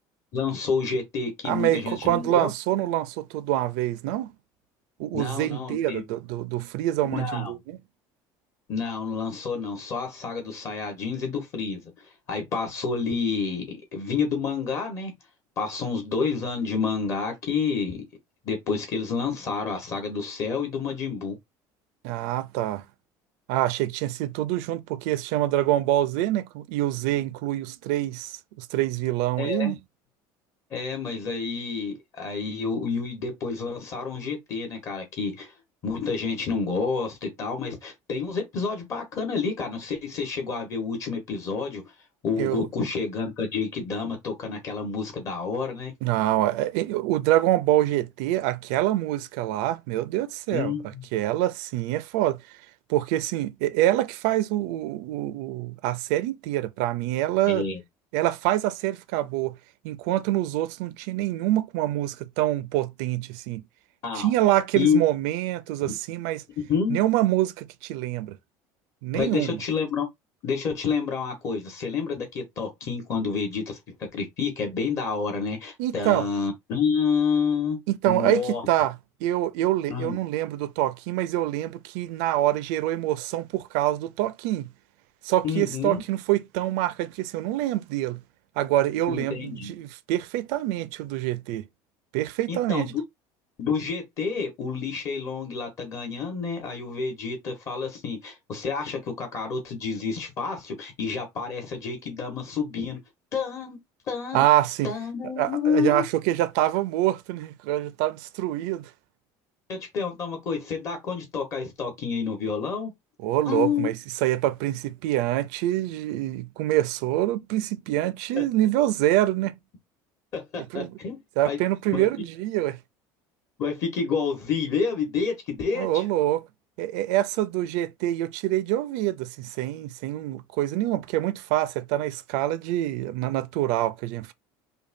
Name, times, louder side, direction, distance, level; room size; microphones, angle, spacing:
voice 1, 0.3-2.5 5.1-6.0 7.0-7.5 8.7-11.8 12.3-15.1 15.6-18.0 18.4-21.4 29.4-29.7 30.7-35.5 35.8-41.8 42.2-45.9 50.5-51.0 57.5-57.8 64.0-64.3 64.7-65.0 65.8-66.0 66.6-67.0 69.1-70.1 70.4-73.8 74.1-77.8 78.1-78.6 79.9-80.2 85.4-86.0 89.1-89.7 92.5-93.0 93.6-103.0 103.3-103.8 104.1-104.4 104.8-106.0 109.7-112.9 113.5-113.9 118.4-118.5 120.3-121.2 121.5-121.6 121.9-122.1 123.6-126.0, left 5 dB, 35° left, 1.4 m, -29 dB
voice 2, 1.4-4.3 5.0-7.8 22.0-22.8 23.5-29.8 42.4-42.7 46.0-50.7 51.1-52.4 52.9-57.7 58.1-59.5 59.8-63.6 64.1-66.4 66.9-68.4 69.0-69.6 75.8-76.3 77.9-78.9 79.2-84.7 85.2-88.2 88.6-91.7 92.1-92.9 104.3-104.9 105.4-108.9 113.2-119.6 120.6-121.0 121.4-122.8 125.7-126.4 126.8-134.3, right 14 dB, 85° right, 0.5 m, -25 dB
5.1 x 2.3 x 2.7 m
cardioid pair, 170°, 9 cm